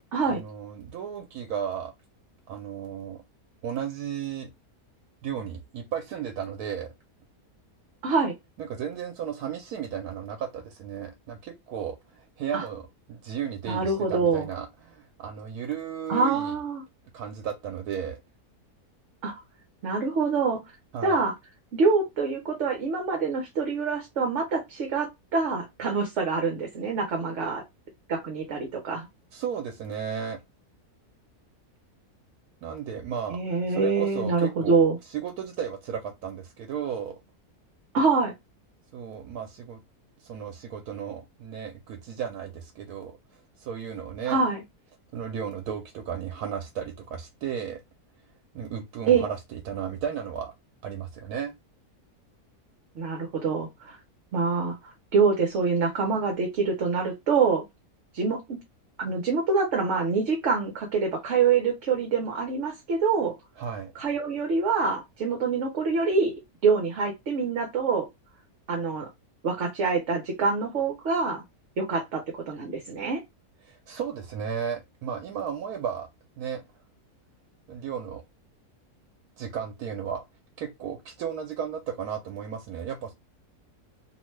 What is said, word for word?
はい。あの、同期が、あの、同じ寮にいっぱい住んでたので、はい。なんか全然その寂しいみたいなのなかったですね。なんか結構部屋あ、も自由に出入なるりしてたみたいほど。な、あの、ゆるいあ感じだったので、あ、あ、なるほど。じはい。ゃあ、寮ということは今までの一人暮らしとはまた違った楽しさがあるんですね。仲間が近くにいたりとか。そうですね。なんで、まあ、それこそええ、なる結構ほど。仕事自体は辛かったんですけど、はい。そう、まあ仕事、その仕事のね、愚痴じゃないですけど、そういうのをね、はい。その寮の同期とかに話したりとかして、うん鬱憤を晴ええ、らしていたな、みたいなのはありますよね。なるほど。まあ、寮でそういう仲間ができるとなると、地もあの、地元だったら、まあ、にじかんかければ通える距離でもありますけど、はい。通うよりは、地元に残るより、寮に入ってみんなと、あの、分かち合えた時間の方が良かったってことなんですね。そうですね。まあ今思えばね、寮の時間っていうのは結構貴重な時間だったかなと思いますね。やっぱ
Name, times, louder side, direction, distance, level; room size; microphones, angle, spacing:
voice 1, 0.2-1.9 2.5-3.2 3.6-4.5 5.2-6.9 8.6-16.6 17.1-18.2 20.9-21.2 29.3-30.4 32.6-33.4 33.7-34.8 35.1-37.2 38.9-39.8 40.2-43.2 43.6-44.4 45.1-47.8 48.5-50.5 50.8-51.5 63.6-63.9 73.6-76.1 76.4-76.6 77.7-78.2 79.4-80.2 80.6-83.1, right 8 dB, 80° right, 1.1 m, -34 dB
voice 2, 8.0-8.3 12.5-12.6 13.7-14.4 16.1-16.8 19.2-19.3 19.8-20.8 21.0-21.3 21.7-27.6 28.1-29.1 33.3-35.0 37.9-38.3 44.3-44.6 49.1-49.2 53.0-54.0 54.3-57.6 58.1-58.6 59.0-63.3 64.0-66.3 66.6-68.1 68.7-69.1 69.4-71.4 71.8-73.2, right 4 dB, 60° right, 0.9 m, -25 dB
2.9 x 2.1 x 3.1 m
omnidirectional pair, 1.6 m